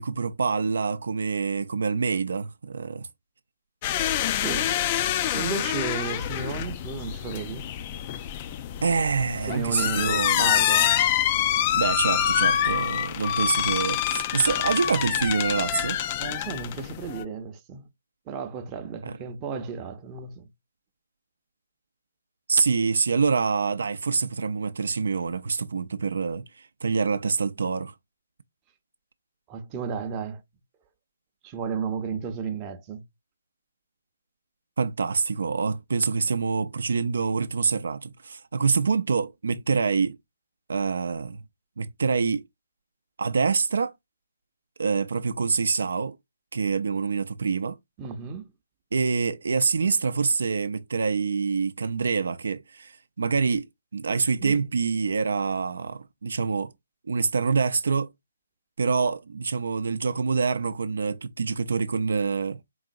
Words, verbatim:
recupero palla come, come Almeida. Eh, Sì. E invece Simeone, tu non ce lo vedi? eh, anche Simeone Simeone. padre, eh? Beh, certo, certo, non penso che... non so- ha giocato il figlio della Lazio? Eh, sai, non te lo saprei dire questo. Però potrebbe, Eh, perché un po' ha girato, non lo so. sì, sì, allora dai, forse potremmo mettere Simeone a questo punto per eh, tagliare la testa al toro. Ottimo, dai, dai. Ci vuole un uomo grintoso lì in mezzo. Fantastico, ho- penso che stiamo procedendo a un ritmo serrato. A questo punto metterei, eh, metterei a destra eh, proprio con Seisao, che abbiamo nominato prima, Mhm. e, e a sinistra forse metterei Candreva, che magari ai suoi Mm. tempi era, diciamo, un esterno destro, però, diciamo, nel gioco moderno con eh, tutti i giocatori con, eh,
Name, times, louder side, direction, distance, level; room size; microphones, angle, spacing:
voice 1, 0.0-3.1 8.8-10.5 11.7-16.0 19.0-19.1 22.5-27.9 34.8-40.2 40.7-41.4 41.8-42.4 43.2-43.9 44.8-46.2 46.5-47.8 48.9-53.7 53.9-56.7 57.1-58.1 58.8-62.6, right 5 dB, 70° right, 0.5 m, -26 dB
sound 1, 3.8-17.2, left 11 dB, 30° left, 0.3 m, -26 dB
voice 2, 4.3-7.7 9.5-11.0 12.7-12.8 14.4-14.5 16.2-17.8 18.3-20.5 29.5-30.4 31.4-33.0 48.0-48.5 54.4-54.6, right 5 dB, 20° right, 0.6 m, -34 dB
3.9 x 3.7 x 2.5 m
hypercardioid pair, 155°, 0 cm